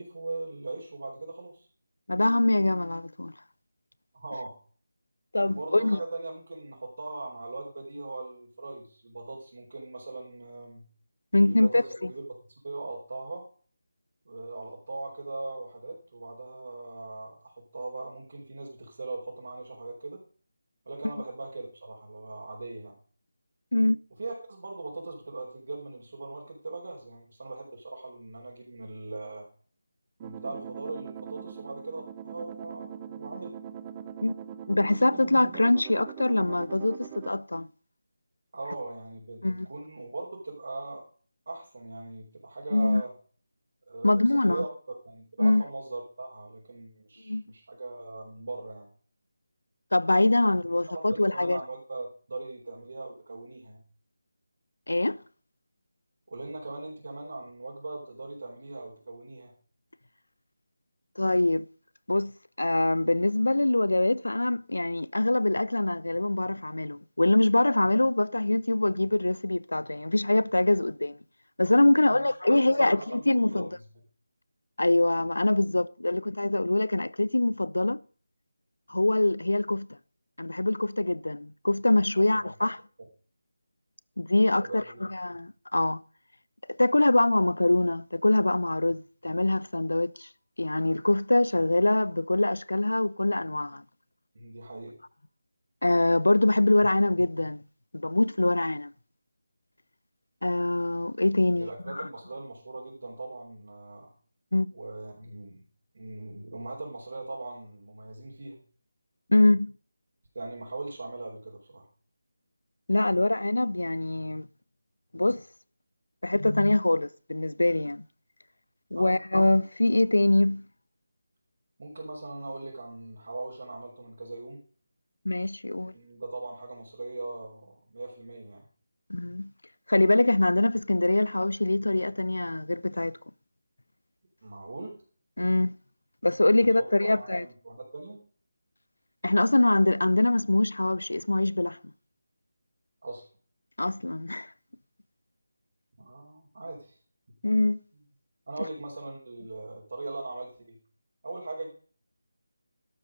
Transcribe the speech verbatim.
هو العيش وبعد كده خلاص. ما ده هم يا جمل على طول. اه طب وبرضه قولي. حاجة تانية ممكن نحطها مع الوجبة دي هو الفرايز، البطاطس ممكن مثلا، آم، ممكن البطاطس بيبسي. نجيب البطاطسية أقطعها آه، على قطاعة كده وحدات، وبعدها أحطها بقى. ممكن في ناس بتغسلها وتحط معاها نشا وحاجات كده، ولكن أنا بحبها كده بصراحة، اللي هو عادية يعني. مم. وفي أكياس برضه بطاطس بتبقى تتجاب من السوبر ماركت بتبقى جاهزة يعني، بس أنا بحب بصراحة إن أنا أجيب من ال- بتاع الخضار البطاطس وبعد كده أحطها وأعملها. بحسها بتطلع كرانشي اكتر لما البطاطس تتقطع. اه يعني ب- مم. بتكون، وبرضه بتبقى أحسن يعني، بتبقى حاجة مم. آه، صحية مضمونة. أكتر يعني، بتبقى عارفة مم. المصدر بتاعها، لكن مش مش حاجة من بره يعني. طب بعيدا عن كلمينا الوصفات برضه أنت كمان عن والحاجات. وجبة تقدري تعمليها وتكونيها يعني. ايه. قولي لنا كمان أنت كمان عن وجبة تقدري تعمليها أو تكونيها. طيب بص، آم، بالنسبة للوجبات فأنا يعني أغلب الأكل أنا غالبا بعرف أعمله، واللي مش بعرف أعمله بفتح يوتيوب وأجيب الريسبي بتاعته، يعني مفيش حاجة بتعجز قدامي. بس أنا ممكن دي مش أقولك إيه حاجة هي تسهل أكلتي أبدا الموضوع المفضلة. بالنسبة لي. أيوة، ما أنا بالظبط ده اللي كنت عايزة أقوله لك. أنا أكلتي المفضلة هو ال... هي الكفتة. أنا بحب الكفتة جدا، كفتة اه مشوية على طبعا. الفحم. دي كفتة أكتر جامدة جدا. حاجة. اه. تاكلها بقى مع مكرونة، تاكلها بقى مع رز، تعملها في ساندوتش، يعني الكفتة شغالة بكل أشكالها وكل أنواعها. دي حقيقة. آه برضو بحب الورق عنب جدا، بموت في الورق عنب. آه ايه من تاني؟ الأكلات المصرية المشهورة جدا طبعا، آه، مم. ويعني مم، الأمهات المصرية طبعا مميزين فيها. مم. بس يعني ما حاولتش أعملها قبل كده بصراحة. لا الورق عنب يعني، بص، في حتة تانية خالص بالنسبة لي يعني. اه وفي ايه تاني؟ ممكن مثلا أنا أقول لك عن حواوشي أنا عملته من كذا يوم. ماشي قول. ده طبعا حاجة مصرية مية في المية يعني. مم. خلي بالك احنا عندنا في اسكندرية الحواوشي ليه طريقة تانية غير بتاعتكم. معقول؟ مم. بس قولي كده الطريقة بتحطها معاها بتاعتكم. مكونات تانية احنا اصلا عندنا عندنا ما اسمهوش حواوشي، اسمه عيش بلحمة أصلا؟ اصلا. آه عادي. مم. أنا أقول لك مثلا الطريقة اللي أنا عملت بيها. أول حاجة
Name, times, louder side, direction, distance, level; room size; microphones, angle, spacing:
voice 1, 0.0-1.7 4.1-4.6 5.4-10.8 11.5-13.5 14.2-20.2 20.9-23.0 24.2-29.5 30.2-33.5 38.5-41.0 41.5-43.1 43.9-44.7 45.0-48.9 50.4-50.5 50.7-53.8 56.3-59.5 72.0-73.8 84.6-85.1 94.3-95.0 101.5-104.1 104.7-105.7 105.9-108.6 110.3-111.9 118.9-119.2 121.8-124.6 125.8-128.7 134.4-135.0 136.6-136.7 137.0-138.2 143.0-143.3 146.0-147.0 148.5-150.8 151.2-151.7, right 2 dB, 55° right, 4.5 m, -39 dB
voice 2, 2.1-3.3 5.3-6.0 11.3-11.8 23.7-24.0 34.2-34.3 34.7-37.7 39.4-39.7 42.7-43.0 44.0-44.6 45.4-45.6 47.3-47.4 49.9-51.6 54.9-55.2 61.2-61.7 62.1-62.3 62.6-71.2 71.6-73.7 74.8-78.0 78.9-79.9 80.4-82.8 84.2-86.0 86.8-90.3 90.6-93.8 95.8-97.6 97.9-98.9 100.4-102.1 104.5-104.7 109.3-109.7 112.9-114.5 115.1-115.4 116.2-118.0 118.9-120.6 125.2-125.9 129.1-129.5 129.9-133.2 135.4-135.7 136.2-137.4 139.2-141.8 143.8-144.5 147.4-147.8, left 2 dB, 85° left, 0.6 m, -24 dB
sound 1, 30.2-37.3, right 9 dB, 20° right, 0.6 m, -42 dB
12.5 x 9.7 x 5.3 m
figure-of-eight pair, 165°, 0 cm